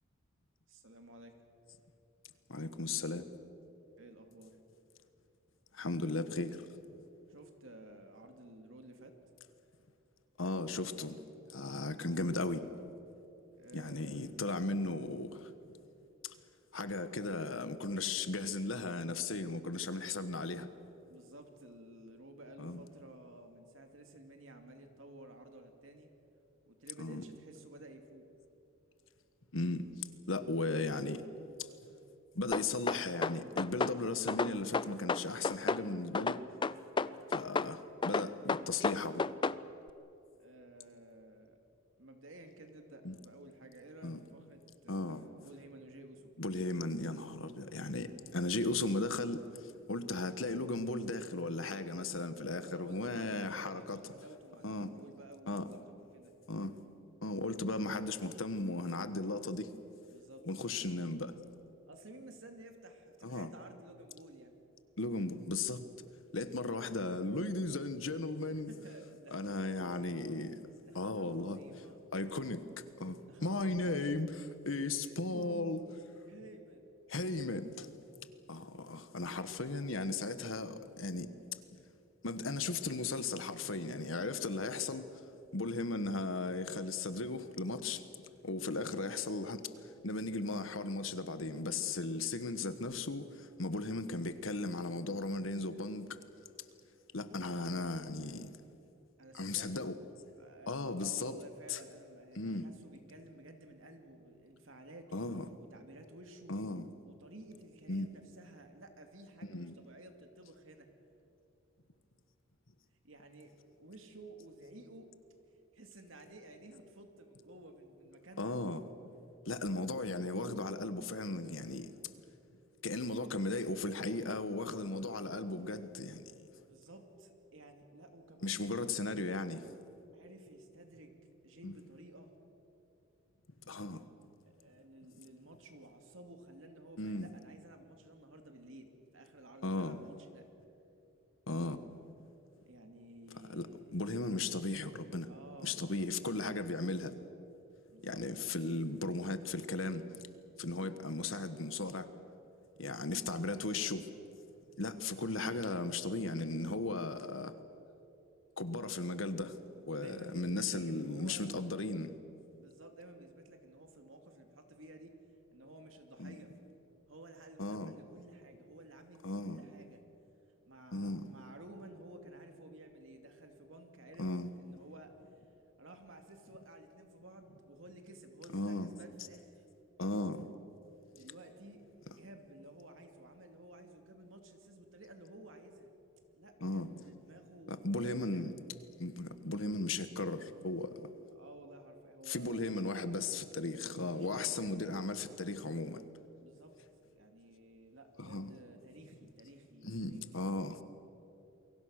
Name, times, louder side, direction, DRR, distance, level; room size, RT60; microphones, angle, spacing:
voice 1, 0.7-1.4 4.0-4.6 7.3-9.1 13.6-14.4 21.1-26.1 26.7-28.3 40.4-41.6 42.0-46.3 52.6-56.4 60.1-60.5 61.9-64.6 68.5-70.4 70.8-72.0 73.3-74.1 74.9-75.9 76.3-76.9 84.5-84.6 99.2-99.8 100.4-105.2 105.6-106.5 107.0-110.9 113.0-113.5 113.8-115.1 115.7-118.6 126.6-128.7 130.1-131.2 131.4-132.3 134.6-140.5 142.7-143.9 145.3-146.1 147.9-148.2 159.9-161.5 162.6-165.1 165.5-166.5 167.1-170.0 170.7-174.3 174.6-175.1 175.8-179.6 181.1-185.9 186.3-188.5 191.3-192.9 194.1-195.0 196.4-196.8 197.1-200.3, right 1 dB, 85° right, 5 dB, 2.6 m, -54 dB
voice 2, 2.5-3.3 5.7-6.7 10.4-11.2 11.5-12.6 13.7-15.5 16.2-16.3 16.7-20.7 22.6-22.8 27.0-27.2 29.5-29.8 30.3-31.2 31.6-31.7 32.3-36.4 37.3-39.3 43.0-43.2 44.0-44.2 44.9-45.2 46.4-54.1 54.6-54.9 55.5-55.7 56.5-56.7 57.2-59.7 60.4-61.3 63.2-63.5 65.0-65.9 66.3-68.7 69.3-70.5 70.9-71.6 72.1-75.8 77.1-77.9 78.5-81.3 82.2-85.0 85.5-89.7 90.0-96.2 97.1-98.6 99.3-99.9 100.7-101.4 101.7-101.8 102.3-102.7 105.1-105.4 106.5-106.9 107.9-108.1 109.4-109.7 118.4-118.8 119.5-122.1 122.8-126.5 128.4-129.6 131.6-131.7 133.7-134.0 137.0-137.3 139.6-140.0 141.5-141.8 143.5-143.7 143.9-145.3 145.6-147.1 148.0-150.3 150.6-152.1 152.8-154.1 154.8-157.5 158.6-159.6 159.9-162.1 166.2-166.4 167.6-167.9 169.2-169.6 170.9-171.2 174.2-174.5 178.5-178.9 180.0-180.4 186.6-186.9 187.7-188.5 189.0-191.1 192.3-196.0 198.2-198.5 199.8-200.8, left 2 dB, 85° left, 11 dB, 1.3 m, -36 dB
sound 1, 32.5-34.0 34.3-35.8 36.1-37.7 38.0-39.6, left 4 dB, 25° left, 0.4 m, -32 dB
28.5 x 22.5 x 6.6 m, 2.9 s
head